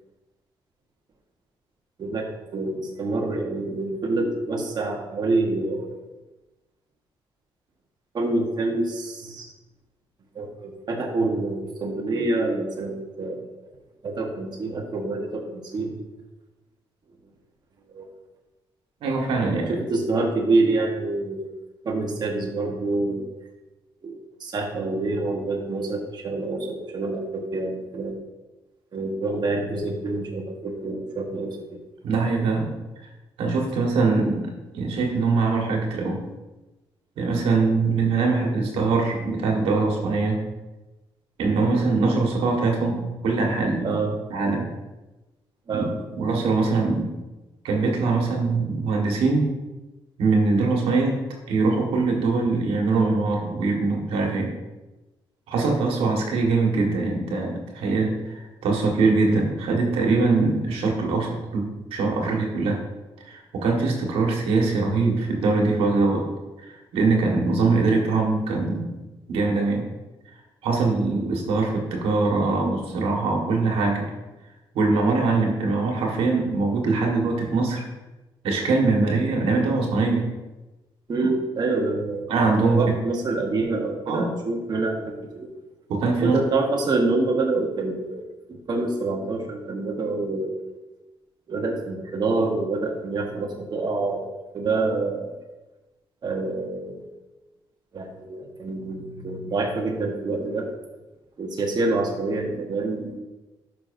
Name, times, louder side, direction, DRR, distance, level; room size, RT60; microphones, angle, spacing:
voice 1, 2.0-6.0 8.1-9.5 10.3-13.4 14.0-16.0 17.9-18.1 19.7-21.5 21.8-23.2 24.0-28.1 28.9-31.8 43.8-44.2 45.7-46.0 81.1-82.3 82.6-85.5 86.2-88.2 88.5-90.7 91.5-95.4 96.2-97.1 97.9-100.7 101.4-103.2, right 3 dB, 50° right, 0 dB, 1.2 m, -26 dB
voice 2, 19.0-19.8 32.0-32.7 33.4-36.2 37.2-40.4 41.4-44.0 44.3-44.7 45.7-45.9 46.2-47.1 47.6-49.5 50.2-51.2 51.5-54.5 55.5-62.8 63.3-66.2 66.7-69.0 69.3-69.9 70.6-74.1 74.7-77.8 78.4-80.2 82.3-82.8 84.1-84.2 85.9-86.4, right 3 dB, 80° right, 0 dB, 1.6 m, -22 dB
11.5 x 5.8 x 2.7 m, 1.1 s
cardioid pair, 75°, 10 cm